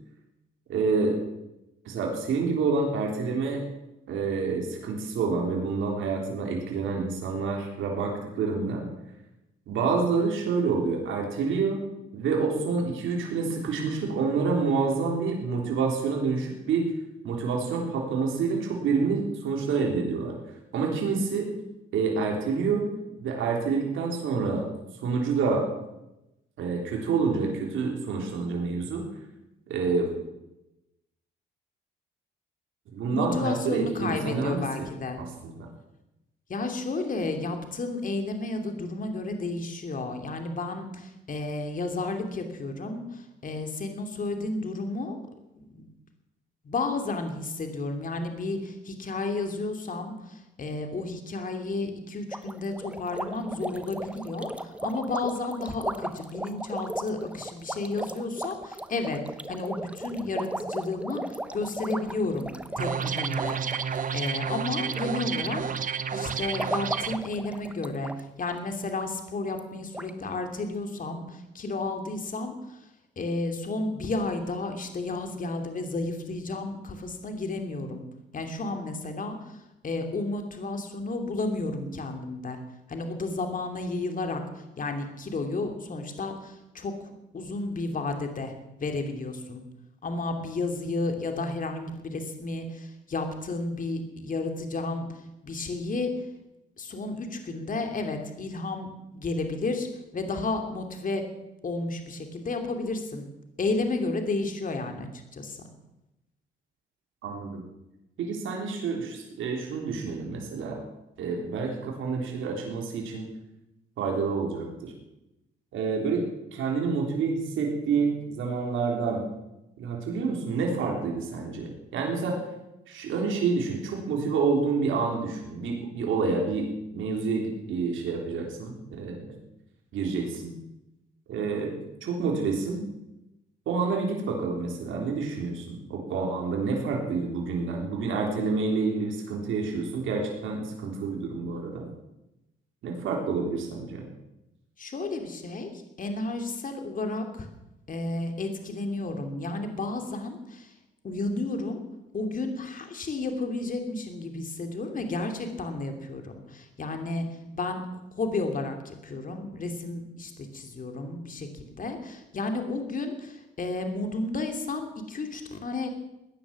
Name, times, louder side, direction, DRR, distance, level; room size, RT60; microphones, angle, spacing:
voice 1, 0.7-1.2 1.9-3.6 4.1-8.8 9.7-11.8 12.1-16.9 17.2-20.4 20.7-21.5 21.9-22.9 23.2-24.7 25.0-25.6 26.6-29.0 29.7-30.1 32.9-34.9 35.2-35.7 107.2-107.6 108.2-110.8 111.2-113.3 114.0-114.9 115.7-116.2 116.5-119.2 119.8-122.4 122.9-126.7 126.9-129.3 129.9-130.6 131.3-132.9 133.7-141.9 142.8-144.1, right 4 dB, 80° right, 0 dB, 3.6 m, -28 dB
voice 2, 33.1-35.2 36.5-45.2 45.6-45.9 46.6-59.2 59.5-62.5 62.8-63.6 64.1-72.8 73.2-78.0 78.3-82.6 82.9-88.5 88.8-89.6 90.0-96.1 96.8-99.9 100.1-101.2 101.6-103.2 103.6-105.7 144.8-145.7 146.0-147.5 147.9-150.7 151.0-151.8 152.1-157.2 157.5-157.8 158.2-165.9, left 3 dB, 40° left, 5 dB, 3.0 m, -32 dB
sound 1, 52.3-65.1 65.3-65.8 66.3-68.2 68.5-68.6 69.0-69.1 69.6-69.7 69.9-70.1, right 1 dB, 5° right, 1.1 m, -36 dB
sound 2, 62.8-67.2, right 7 dB, 45° right, 1.0 m, -30 dB
17.5 x 10.5 x 7.4 m, 0.91 s
cardioid pair, 90°, 20 cm